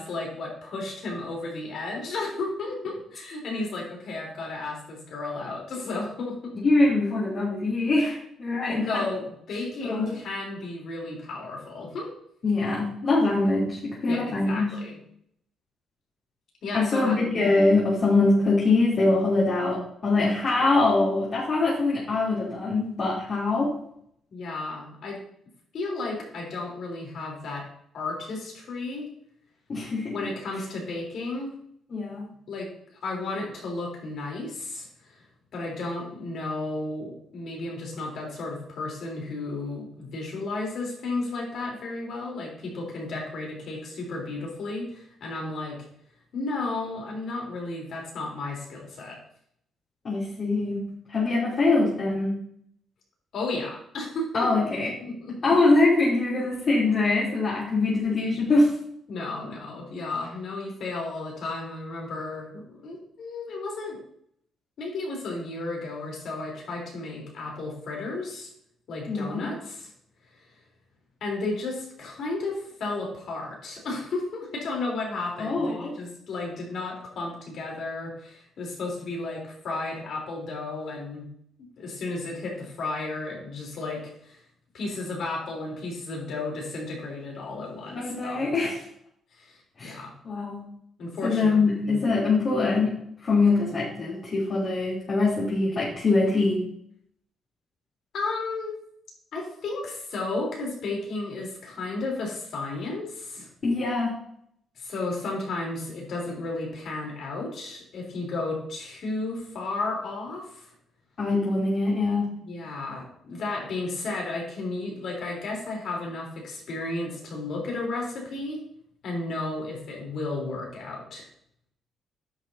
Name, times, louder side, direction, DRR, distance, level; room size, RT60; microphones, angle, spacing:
voice 1, 0.0-6.5 8.9-12.1 14.0-15.0 16.6-17.2 24.3-25.2 25.7-27.7 27.9-29.1 30.1-31.5 32.5-32.7 33.0-35.2 35.5-45.8 46.3-49.2 53.3-54.5 55.0-55.5 59.1-64.0 64.8-68.5 68.9-69.9 71.2-81.3 81.8-84.4 84.7-88.5 89.4-90.1 91.0-92.0 98.1-98.7 99.3-103.5 104.8-110.7 112.4-118.6 119.0-121.3, left 2 dB, 65° left, -1 dB, 3.6 m, -33 dB
voice 2, 6.6-9.0 9.8-10.2 12.4-14.8 16.7-23.7 29.7-30.3 31.9-32.3 50.0-50.8 51.1-52.3 54.3-54.9 55.4-58.7 69.1-69.5 75.4-75.9 87.9-88.8 89.8-90.0 90.2-90.7 91.2-92.9 93.2-96.6 103.6-104.1 111.2-112.4, left 3 dB, 50° left, -7 dB, 3.2 m, -23 dB
10.5 x 7.0 x 2.8 m, 0.68 s
cardioid pair, 90°, 0 cm